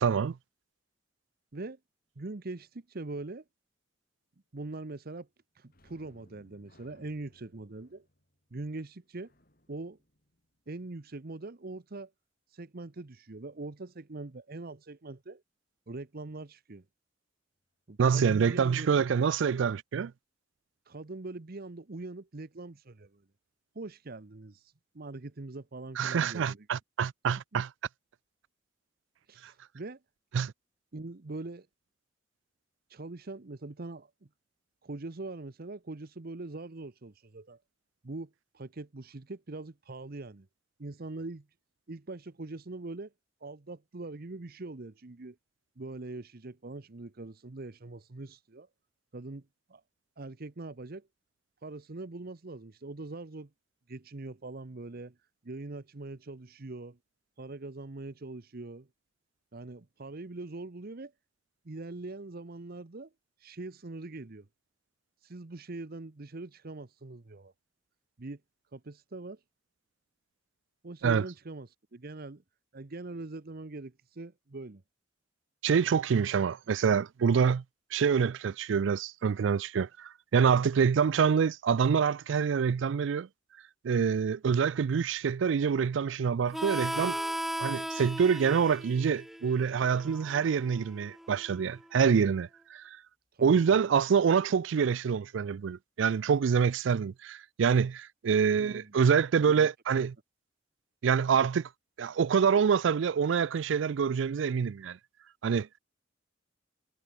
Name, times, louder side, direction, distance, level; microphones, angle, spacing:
voice 1, 0.0-0.3 18.0-20.1 26.0-27.7 30.3-30.5 71.0-71.2 75.6-77.6 77.9-83.3 83.8-87.2 87.6-92.8 93.4-100.1 101.0-101.7 102.0-105.0 105.4-105.7, right 6 dB, 70° right, 0.4 m, -26 dB
voice 2, 2.2-3.4 4.5-5.3 5.5-8.0 8.5-9.3 9.7-10.0 10.7-12.1 12.5-15.4 15.9-16.8 17.9-19.0 20.9-23.2 23.7-26.7 27.5-27.6 29.3-30.0 30.9-31.7 32.9-34.3 34.8-37.6 38.0-40.5 40.8-41.5 41.9-43.1 43.4-45.4 45.8-48.7 49.1-49.4 49.7-49.8 50.2-51.1 51.6-53.5 53.9-55.2 55.4-57.0 57.4-58.9 59.5-61.1 61.6-63.1 63.4-64.5 65.2-67.5 68.2-68.4 68.7-69.4 70.8-72.4 72.7-74.8 93.3-93.6 98.5-99.0 99.3-100.1, right 2 dB, 50° right, 0.9 m, -42 dB
sound 1, 5.7-11.1 18.4-18.6 18.9-19.1, left 1 dB, 50° left, 7.9 m, -64 dB
Harmonica, 86.5-91.8, equal, ahead, 0.5 m, -37 dB
head